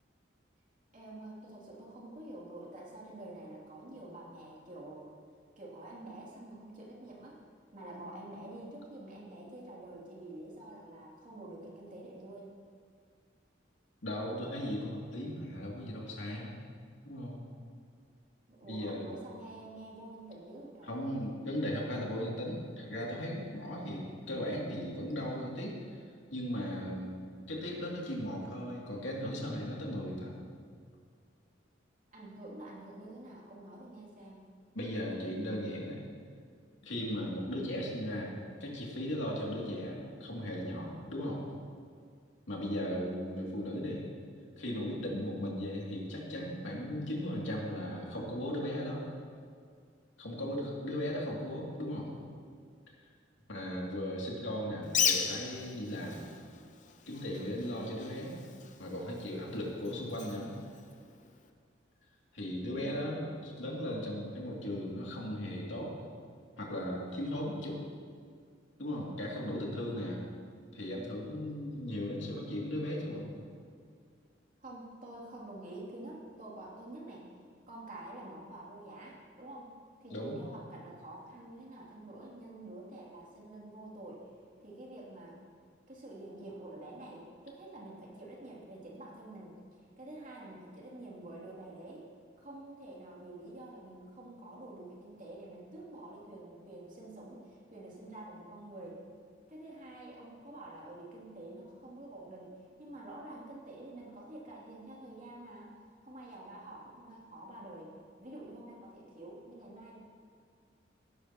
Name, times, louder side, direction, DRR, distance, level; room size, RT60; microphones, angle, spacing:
voice 1, 0.9-5.1 5.6-7.4 7.7-12.5 18.5-21.0 32.1-34.5 62.8-63.2 74.6-77.3 77.7-79.7 80.0-84.3 84.6-85.4 85.9-89.6 90.0-92.1 92.4-99.0 99.5-105.7 106.0-107.9 108.2-110.0, right 1 dB, 45° right, -4 dB, 2.8 m, -48 dB
voice 2, 14.0-16.5 17.0-17.4 18.7-19.1 20.8-26.0 26.3-27.2 27.5-30.4 34.7-36.0 36.8-41.4 42.5-44.1 44.6-49.0 50.2-52.1 53.5-56.2 57.1-58.4 58.8-60.5 62.3-65.9 66.6-67.8 68.8-70.2 70.7-73.3 80.1-80.4, equal, 80° left, -3 dB, 2.6 m, -37 dB
Bird, 54.8-61.5, left 7 dB, 40° left, 0.7 m, -37 dB
16.0 x 12.5 x 3.0 m, 2.1 s
head